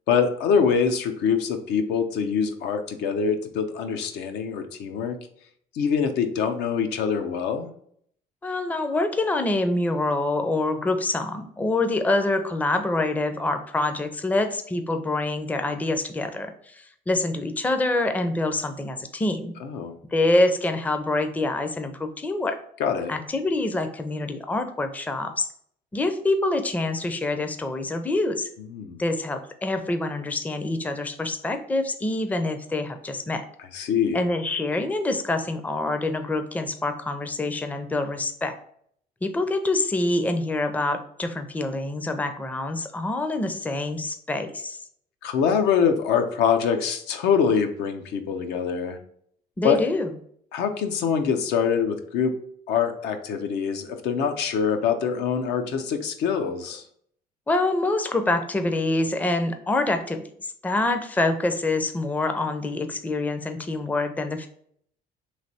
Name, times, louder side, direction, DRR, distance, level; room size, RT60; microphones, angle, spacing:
voice 1, 0.1-5.2 5.7-7.7 19.6-20.0 22.8-23.1 28.7-29.0 33.7-34.2 45.2-49.0 49.6-49.8 50.5-52.3 52.7-56.9, left 6 dB, 85° left, 6 dB, 0.6 m, -24 dB
voice 2, 8.4-19.5 20.1-22.6 23.1-25.5 25.9-28.5 29.0-33.4 34.1-38.6 39.2-44.8 49.6-50.1 57.5-64.5, left 2 dB, 10° left, 7 dB, 0.4 m, -26 dB
3.2 x 3.0 x 4.1 m, 0.64 s
cardioid pair, 110°, 17 cm